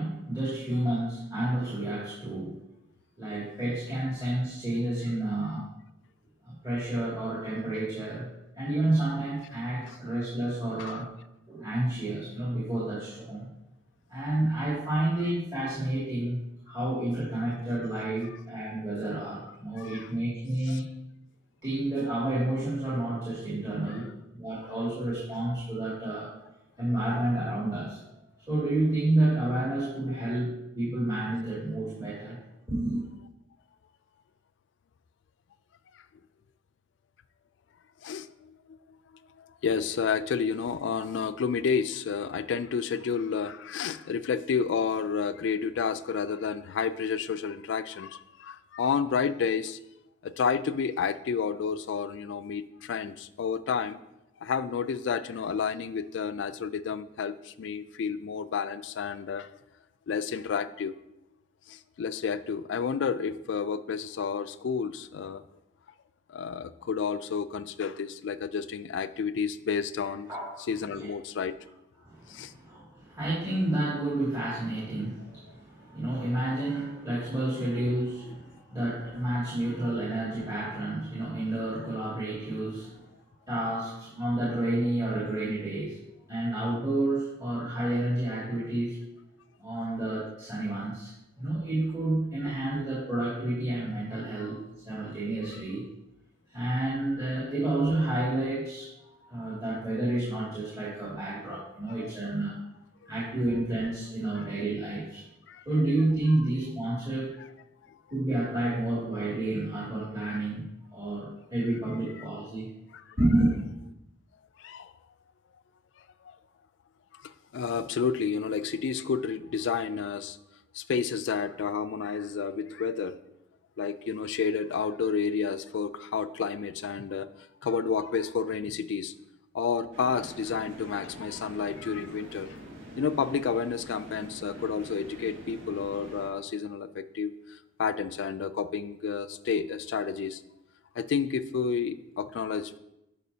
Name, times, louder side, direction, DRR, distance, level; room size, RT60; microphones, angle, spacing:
voice 1, 0.0-2.5 3.2-5.6 6.4-8.3 8.6-11.1 11.5-13.5 14.1-16.4 16.7-20.9 21.6-26.3 26.8-28.0 28.5-32.4 32.7-33.0 70.3-70.7 72.0-83.0 83.5-86.0 86.3-89.0 89.6-94.6 94.8-95.8 96.5-102.6 103.1-105.2 105.6-107.3 108.1-110.6 110.9-112.7 113.2-113.6, right 1 dB, 20° right, -10 dB, 2.4 m, -30 dB
voice 2, 19.8-20.1 20.7-20.8 23.9-24.0 30.1-30.2 38.0-38.5 39.4-49.8 50.2-54.0 54.4-59.5 60.1-60.9 61.7-65.4 66.3-70.3 70.7-71.6 72.3-72.5 94.4-94.5 102.0-102.1 104.4-104.5 105.5-105.6 107.4-107.5 107.9-108.0 110.2-110.4 112.9-113.0 114.6-114.9 116.2-116.4 117.1-120.4 120.7-123.2 123.8-127.3 127.6-129.1 129.5-132.6 133.0-140.4 141.0-142.8, left 6 dB, 75° left, 14 dB, 0.3 m, -30 dB
sound 1, 129.9-136.3, equal, 80° right, 1.9 m, -45 dB
11.0 x 5.3 x 2.8 m, 0.87 s
head